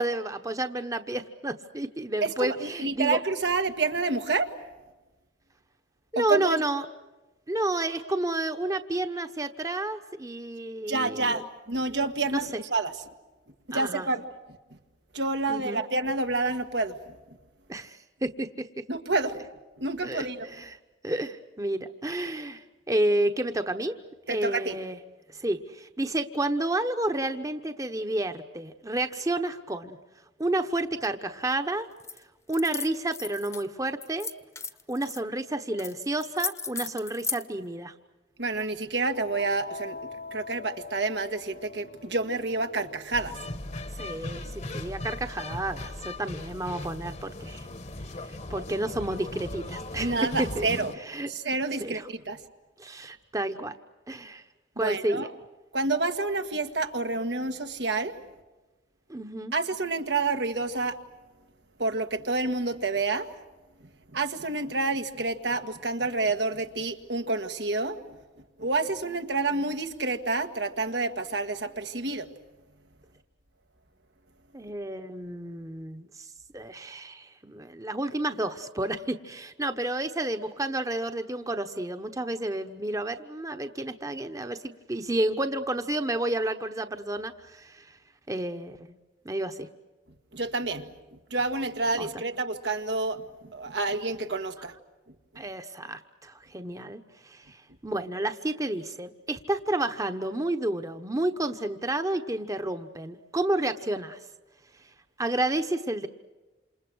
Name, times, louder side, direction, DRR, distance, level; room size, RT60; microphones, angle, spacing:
voice 1, 0.0-3.2 6.1-6.8 7.5-11.4 12.3-12.4 13.7-14.1 15.5-15.8 17.7-18.8 20.0-20.8 21.0-24.0 24.3-25.0 25.3-30.0 30.4-31.9 32.5-34.3 34.9-37.9 43.9-47.7 48.5-50.7 51.0-51.3 51.8-52.1 52.8-53.7 54.1-54.4 54.8-55.3 59.1-59.6 74.5-76.3 76.5-87.9 88.3-89.0 89.2-89.7 91.9-92.1 95.4-104.2 105.2-106.1, right 1 dB, 20° right, 8 dB, 1.1 m, -30 dB
voice 2, 2.2-4.5 6.1-6.6 10.9-12.9 13.7-14.2 15.1-17.0 18.9-19.4 19.8-20.5 24.3-24.8 38.4-40.0 40.3-43.4 50.0-50.9 51.3-52.4 54.8-55.3 55.7-58.1 59.5-61.0 61.8-63.3 64.1-68.0 68.6-72.3 90.3-93.2 93.5-94.7, right 3 dB, 80° right, 6 dB, 1.7 m, -28 dB
sound 1, 32.0-32.2 32.5-33.6 34.0-35.2 35.8-35.9 36.2-37.4, left 4 dB, 15° left, 1.1 m, -35 dB
sound 2, 39.1-45.6, left 4 dB, 85° left, 2.3 m, -45 dB
sound 3, 43.1-50.9, left 1 dB, 40° left, 1.3 m, -38 dB
28.0 x 28.0 x 6.4 m, 1.1 s
head